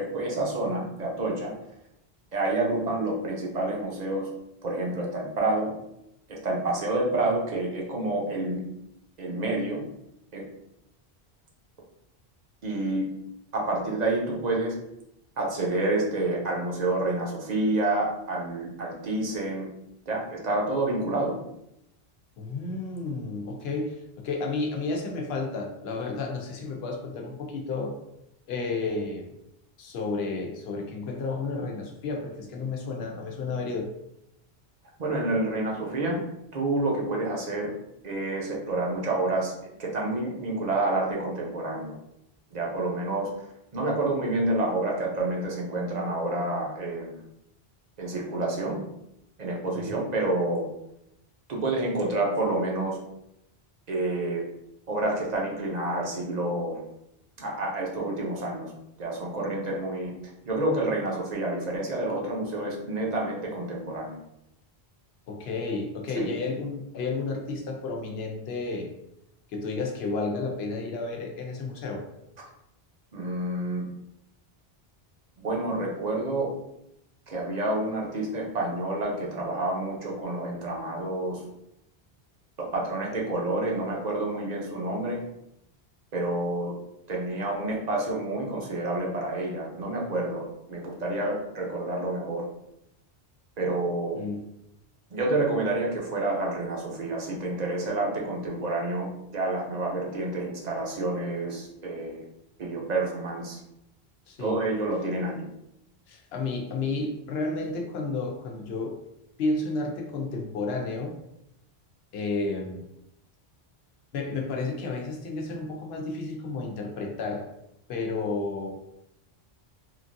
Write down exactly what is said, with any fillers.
Pues esa zona de Atocha, ahí agrupan los principales museos. Por ejemplo, está el Prado, está el Paseo del Prado, que es como el, el medio, eh, y a partir de ahí tú puedes acceder este, al Museo Reina Sofía, al, al Thyssen, ya, está todo vinculado. Mm, ok, ok, a mí, a mí ese me falta, la verdad, no sé si me puedes contar un poquito eh, sobre, sobre qué encuentra uno en la Reina Sofía, porque es que no me suena, no me suena haber ido. Bueno, en la Reina Sofía tú lo que puedes hacer es explorar muchas obras que están muy vinculadas al arte contemporáneo. Ya por lo menos, no me acuerdo muy bien de las obras que actualmente se encuentran ahora en, en circulación, en exposición, pero tú puedes encontrar por lo menos eh, obras que están inclinadas al siglo, a, a estos últimos años. Ya son corrientes muy... Yo creo que el Reina Sofía, a diferencia de los otros museos, es netamente contemporáneo. Ok, ok. Sí. ¿Y hay algún, hay algún artista prominente que tú digas que valga la pena ir a ver en ese museo? Mm, bueno, recuerdo que había una artista española que trabajaba mucho con los entramados, los patrones de colores, no me acuerdo muy bien su nombre, pero tenía un espacio muy considerable para ella. No me acuerdo, me gustaría recordarlo mejor, pero... Mm. Yo te recomendaría que fueras a Reina Sofía. Si te interesa el arte contemporáneo, ya las nuevas vertientes, instalaciones, eh, video performance, sí. Todo ello lo tienen allí. A mí, a mí realmente cuando, cuando yo pienso en arte contemporáneo, eh, me, me parece que a veces tiende a ser un poco más difícil como de interpretar, pero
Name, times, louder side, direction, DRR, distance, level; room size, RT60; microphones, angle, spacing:
voice 1, 0.0-1.5 2.3-4.3 4.6-5.7 6.3-8.6 9.2-9.8 10.3-10.4 12.6-13.1 13.5-14.8 15.4-19.7 20.1-21.4 35.0-36.2 36.5-37.7 38.0-39.5 39.8-41.9 42.5-43.3 43.7-47.1 48.0-48.8 49.4-50.7 51.5-53.0 53.9-54.4 54.9-56.8 57.4-58.7 59.0-60.1 60.4-64.2 66.2-66.3 73.1-73.9 75.4-76.5 77.3-81.4 82.6-85.2 86.1-86.7 87.1-92.5 93.6-94.2 95.1-102.3 102.6-103.6 104.4-105.5, right 2 dB, 45° right, -2 dB, 0.7 m, -28 dB
voice 2, 22.4-28.0 28.5-29.3 29.8-33.9 49.7-50.0 65.3-68.9 69.5-72.1 94.1-94.4 104.3-104.6 106.1-109.0 109.4-111.2 112.1-112.8 114.1-117.5 117.9-118.7, left 3 dB, 80° left, 2 dB, 0.8 m, -31 dB
3.1 x 2.5 x 2.5 m, 0.81 s
omnidirectional pair, 1.0 m